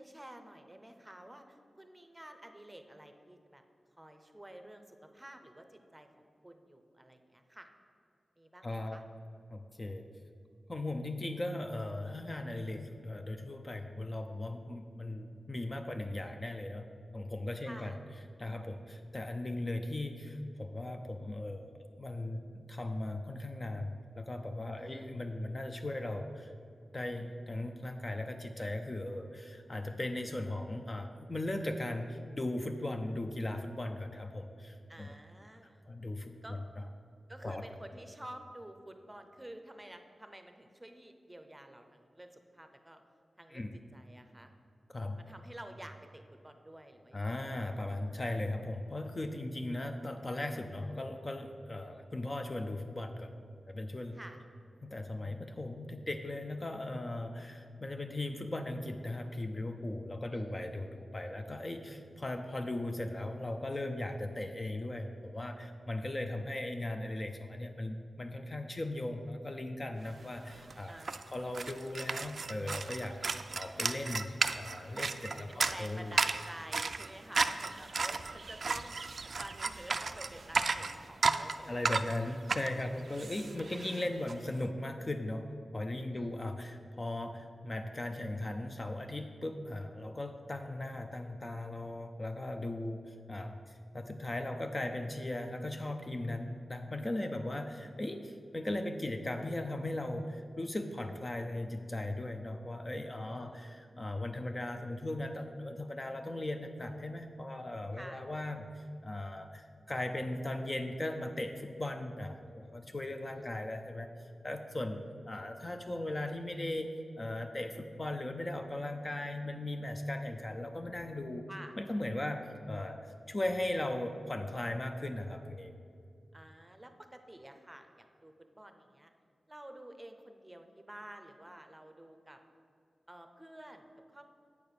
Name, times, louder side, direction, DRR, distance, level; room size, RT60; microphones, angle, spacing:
voice 1, 0.0-3.6 4.0-6.1 6.4-7.7 8.4-9.0 17.6-18.0 24.8-25.1 34.9-35.8 36.4-36.6 37.3-43.0 43.4-43.7 43.9-44.5 45.2-47.5 54.1-54.4 60.3-60.6 61.1-61.7 70.9-71.5 75.5-79.0 79.4-82.4 86.1-86.4 103.3-104.0 107.9-108.2 113.3-114.0 121.5-121.7 126.3-129.1 129.5-132.4 133.1-134.2, right 1 dB, 15° right, 6 dB, 0.7 m, -51 dB
voice 2, 8.6-9.0 9.5-10.1 10.7-16.8 17.1-17.9 18.4-21.7 22.0-26.5 26.9-35.1 35.9-36.4 37.4-37.6 43.5-43.7 44.9-45.2 47.1-53.3 53.7-54.2 54.8-70.9 71.3-76.1 81.7-85.5 85.7-114.1 114.4-115.0 115.3-121.5 121.8-125.8, left 1 dB, 30° left, 5 dB, 0.5 m, -38 dB
sound 1, 70.2-70.3 70.5-84.3, right 4 dB, 60° right, 0.3 m, -34 dB
8.3 x 4.6 x 6.7 m, 2.4 s
wide cardioid pair, 95°, 0 cm